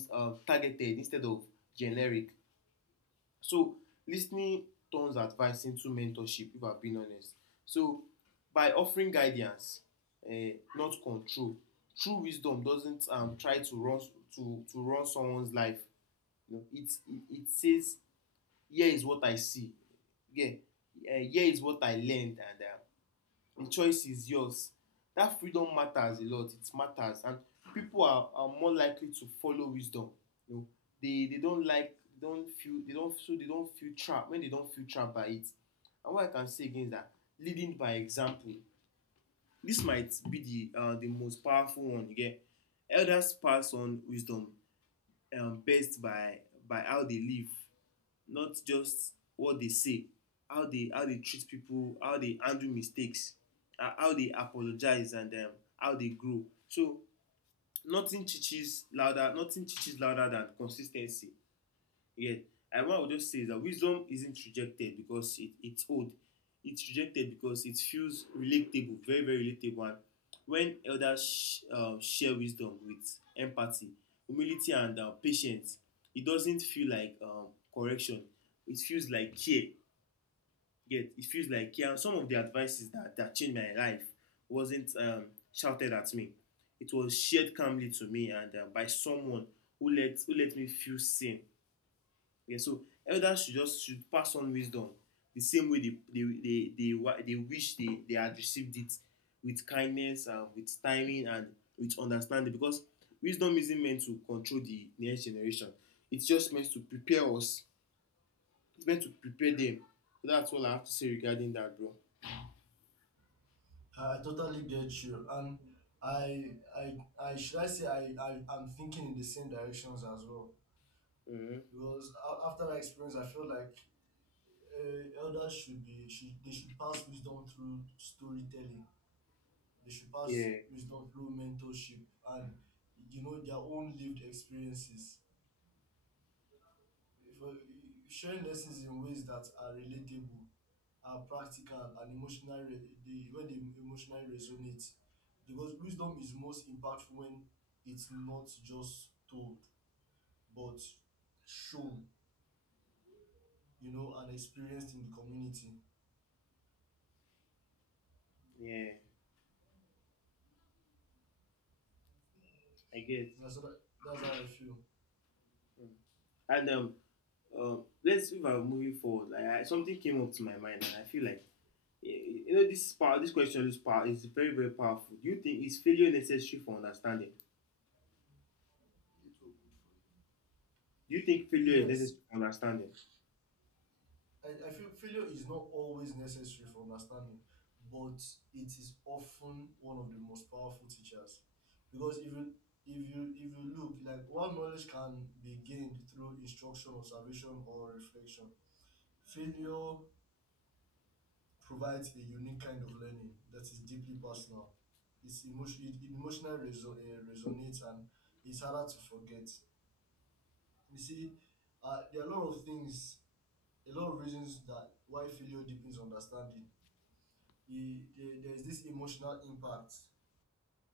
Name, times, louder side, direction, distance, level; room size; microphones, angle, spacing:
voice 1, 0.0-1.4 1.8-2.3 3.4-3.8 4.1-4.6 4.9-7.3 7.7-8.1 8.5-9.8 10.2-11.6 12.0-14.1 14.3-15.8 16.5-17.9 18.7-19.7 20.3-20.6 21.0-22.8 23.6-24.7 25.2-27.4 27.7-30.1 30.5-30.6 31.0-31.9 32.2-35.4 36.0-37.1 37.4-38.6 39.6-42.4 42.9-44.5 45.3-46.4 46.7-47.5 48.3-49.1 49.4-50.0 50.5-53.3 53.8-55.5 55.8-56.4 56.7-57.0 57.8-61.3 62.2-62.4 62.7-66.1 66.6-70.0 70.5-73.9 74.3-75.6 76.1-77.5 77.8-78.2 78.7-79.7 80.9-84.0 84.5-85.3 85.5-86.3 86.9-89.5 89.8-91.4 92.5-94.9 95.4-98.9 99.4-101.5 101.8-102.8 103.2-105.7 106.1-107.6 108.8-109.8 110.2-111.9 112.2-112.5 121.3-121.6 130.3-130.6 158.6-159.0 162.9-163.3 164.1-164.4 165.8-165.9 166.5-166.9 167.5-171.4 172.0-177.3 179.4-179.5 181.1-182.1 182.3-182.9 207.5-207.6, left 6 dB, 70° left, 0.4 m, -34 dB
voice 2, 113.9-120.5 121.7-123.8 124.5-128.9 129.8-132.6 133.0-135.2 137.2-140.4 141.0-144.9 145.4-147.4 147.8-149.6 150.5-151.0 151.4-152.0 153.0-153.5 153.8-155.8 158.4-158.5 159.7-159.8 162.3-162.8 163.4-164.8 172.4-172.5 179.2-179.5 180.1-180.2 181.6-182.1 182.9-183.0 184.4-187.4 187.8-191.4 191.9-192.5 192.9-198.5 199.2-200.1 201.6-204.7 205.2-208.0 208.4-209.6 210.9-211.4 211.8-213.1 213.9-216.7 217.7-220.1, right 1 dB, 70° right, 1.2 m, -45 dB
2.7 x 2.6 x 2.8 m
head